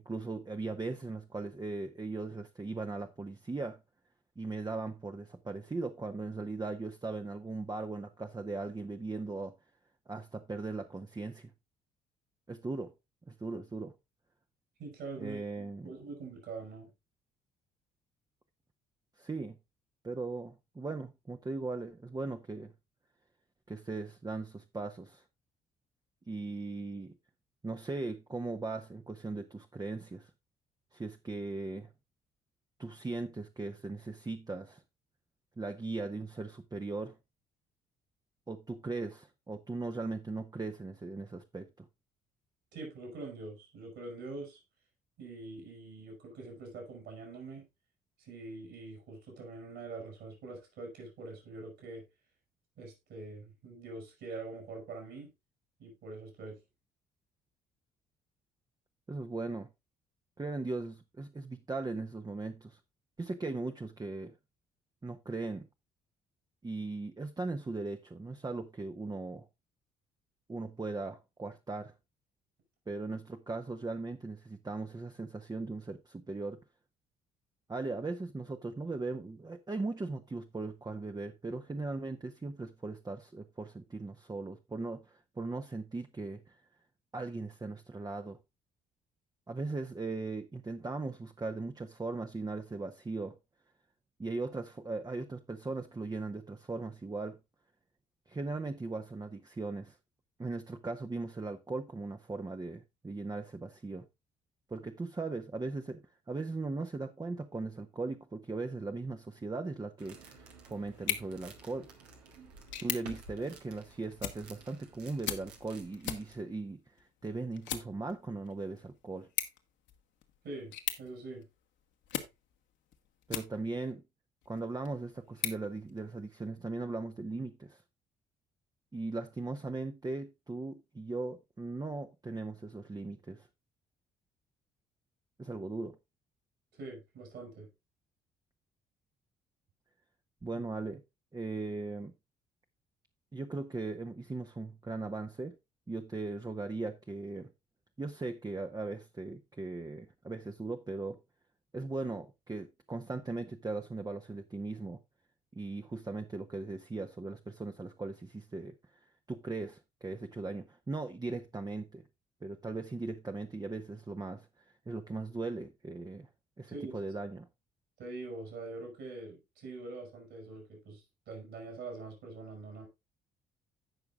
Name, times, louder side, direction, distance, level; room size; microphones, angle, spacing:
voice 1, 0.0-3.8 4.4-9.5 10.1-11.5 12.5-12.9 13.3-13.9 15.2-15.9 19.2-19.6 20.0-22.7 23.7-25.2 26.3-27.1 27.6-30.3 30.9-31.9 32.8-34.8 35.6-37.2 38.5-41.9 59.1-59.7 60.4-62.8 63.2-64.3 65.0-65.7 66.6-69.5 70.5-71.9 72.9-76.6 77.7-86.6 87.1-88.4 89.5-93.4 94.2-97.4 98.3-100.0 100.4-104.1 104.7-106.0 106.3-111.9 112.8-119.3 123.3-124.0 124.5-127.8 128.9-133.5 135.4-136.0 140.4-141.0 141.3-142.1 143.3-145.6 145.9-147.5 148.0-151.2 151.7-155.0 155.5-158.7 159.3-162.0 162.4-164.5 164.9-166.3 166.6-167.5, right 3 dB, 20° right, 1.0 m, -38 dB
voice 2, 14.8-16.9 42.7-44.6 45.2-47.7 48.2-52.1 52.8-55.3 55.8-56.6 112.4-112.5 120.4-121.5 136.7-137.7 140.5-140.6 166.7-167.0 168.0-172.9, right 3 dB, 65° right, 6.7 m, -44 dB
sound 1, 110.0-116.4, right 3 dB, 80° right, 1.8 m, -53 dB
sound 2, 110.9-123.9 124.4-126.5, left 10 dB, 65° left, 1.5 m, -42 dB
17.0 x 6.0 x 2.5 m
hypercardioid pair, 50°, 20 cm